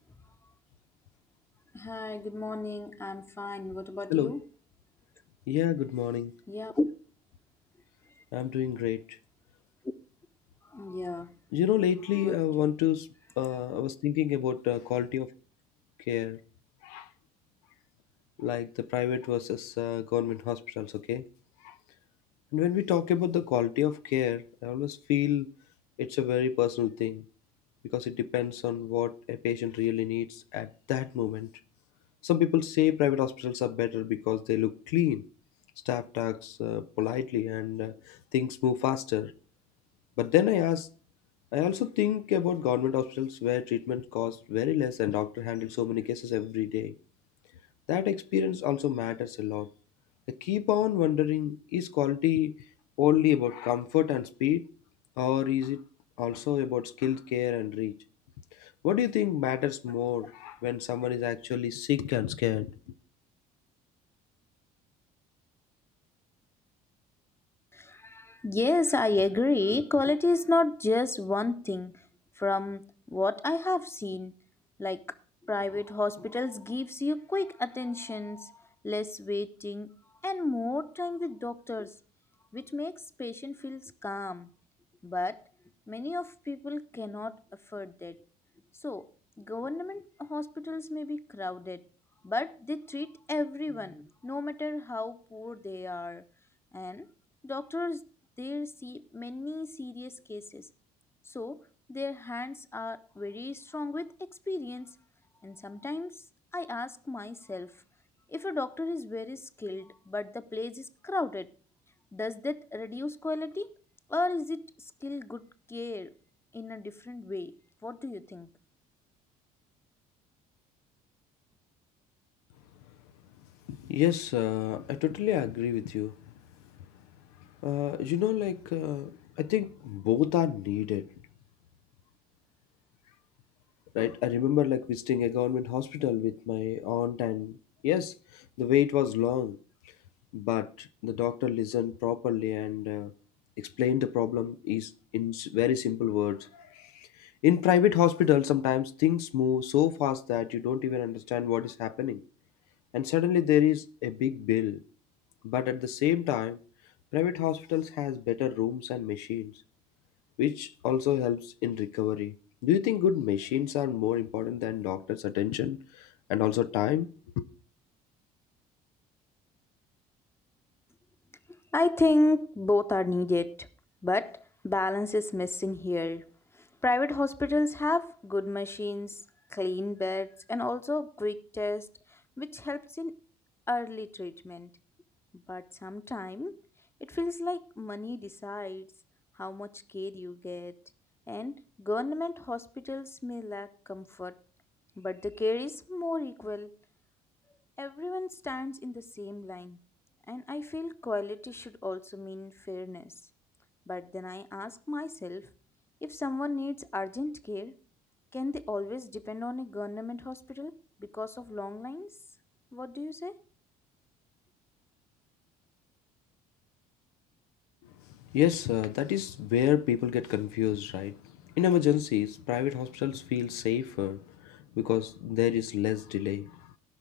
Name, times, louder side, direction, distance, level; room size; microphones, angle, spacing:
voice 1, 1.7-4.4 6.5-6.9 10.6-11.4 12.1-12.4 67.7-72.1 72.3-74.4 74.8-75.1 75.4-80.0 80.2-82.0 82.5-84.5 85.0-85.4 85.9-87.4 87.7-88.2 88.8-89.1 89.4-91.8 92.2-96.2 96.7-97.1 97.4-98.0 98.4-100.7 101.2-101.6 101.9-105.0 105.4-106.2 106.5-107.8 108.3-111.5 112.1-113.7 114.1-116.1 116.5-117.5 117.8-118.5 171.5-173.7 174.0-176.3 176.5-179.2 179.5-183.1 183.7-184.7 185.3-186.5 187.0-188.9 189.4-190.7 191.3-194.4 195.0-196.7 197.8-199.8 200.3-203.1 203.9-205.5 206.0-207.7 208.3-210.7 211.0-212.1 212.7-213.3, left 2 dB, 10° left, 1.0 m, -33 dB
voice 2, 5.5-6.3 8.3-9.2 11.5-13.1 13.4-15.3 16.1-16.4 16.8-17.1 18.4-21.2 21.6-21.7 22.5-25.5 26.0-27.2 27.9-31.5 32.2-35.2 35.9-39.3 40.2-40.9 41.5-46.9 47.9-49.7 50.4-52.5 53.0-54.6 55.2-55.8 56.2-57.9 58.6-62.7 123.8-126.1 127.6-131.1 133.9-137.6 137.8-139.6 140.3-143.1 143.6-152.2 152.9-154.8 155.4-156.6 157.1-159.5 160.4-162.3 162.6-167.1 167.4-167.5 218.3-221.1 221.6-224.2 224.4-226.6, left 11 dB, 70° left, 0.6 m, -28 dB
17.0 x 5.8 x 4.7 m
hypercardioid pair, 55°, 20 cm